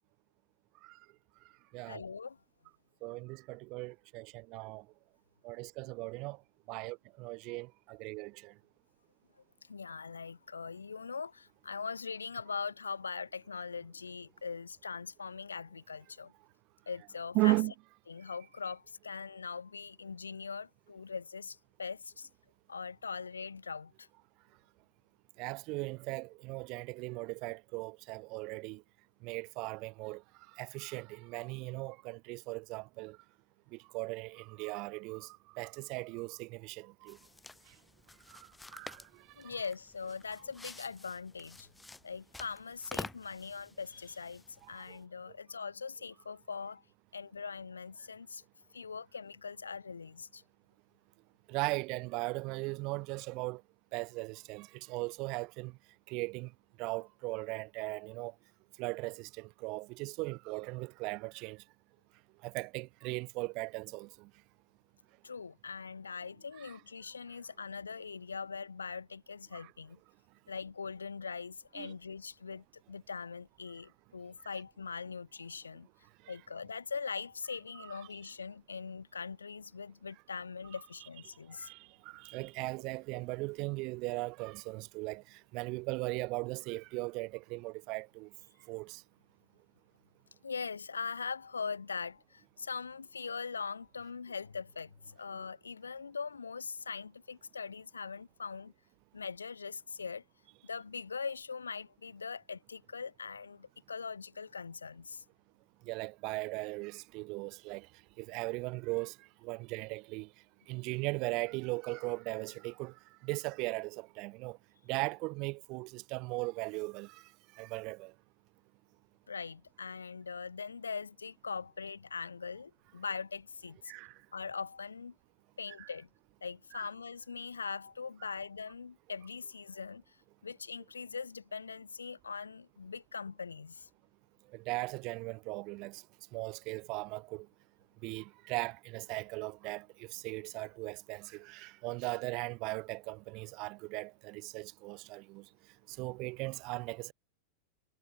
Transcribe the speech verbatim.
Yeah. Hello. So in this particular session now, we'll discuss about you know biotechnology in agriculture. Yeah, like uh, you know, I was reading about how biotechnology is transforming agriculture. It's uh, fascinating how crops can now be engineered to resist pests or tolerate drought. Absolutely. In fact, you know genetically modified crops have already made farming more efficient in many you know countries. For example, wheat cotton in India reduce pesticide use significantly. Yes, so that's a big advantage. Like farmers save money on pesticides, and uh, it's also safer for environment since fewer chemicals are released. Right, and biotechnology is not just about pest resistance. It also helps in creating drought tolerant and you know flood resistant crop, which is so important with climate change affecting rainfall patterns also. True, and I think nutrition is another area where biotech is helping, like golden rice enriched with vitamin A to fight malnutrition. Like uh, that's a life-saving innovation in countries with vitamin deficiencies. Like exactly, and but the thing is there are concerns too. Like many people worry about the safety of genetically modified to foods. Yes, I have heard that some fear long-term health effects, uh, even though most scientific studies haven't found major risks yet. The bigger issue might be the ethical and ecological concerns. Yeah, like biodiversity grows. Like if everyone grows one genetically engineered variety, local crop diversity could disappear at some time. You know that could make food system more valuable and vulnerable. Right, and uh, then there's the corporate angle. Biotech seeds are often painted, like farmers may have to buy them every season, which increases dependency on big companies. But that's a genuine problem. Like small scale farmer could be trapped in a cycle of debt if seeds are too expensive. On the other hand, biotech companies argue that the research costs are used, so patents are necessary.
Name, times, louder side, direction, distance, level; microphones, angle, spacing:
voice 1, 1.8-2.4 6.8-6.9 9.7-16.3 16.9-17.6 18.1-22.3 22.7-24.1 39.4-41.7 42.0-46.8 47.1-48.4 48.7-50.4 65.2-70.0 70.5-75.9 76.3-81.7 90.4-98.7 99.1-100.2 100.6-105.2 119.3-123.9 124.3-125.1 125.6-126.1 126.4-130.2 130.4-133.9, left 5 dB, 75° left, 0.5 m, -41 dB
voice 2, 3.0-4.8 5.4-6.4 6.7-8.5 17.3-17.7 25.4-28.8 29.2-30.2 30.6-33.2 33.7-37.2 38.3-38.4 38.7-39.0 39.4-39.5 44.9-45.0 51.5-53.6 53.9-55.7 56.1-56.5 56.8-58.3 58.8-61.6 62.4-64.3 66.6-66.8 69.5-69.7 71.8-71.9 81.6-81.8 82.1-85.2 85.5-88.3 88.7-89.0 105.9-107.9 108.2-109.1 109.4-110.3 110.7-112.9 113.2-114.6 114.9-117.2 117.6-118.1 123.9-124.1 125.8-125.9 126.7-126.8 134.5-136.0 136.3-137.5 138.0-145.4 145.9-147.1, right 25 dB, 40° right, 0.4 m, -38 dB
sound 1, 37.1-45.0, left 3 dB, 10° left, 1.1 m, -49 dB
figure-of-eight pair, 90°, 0 cm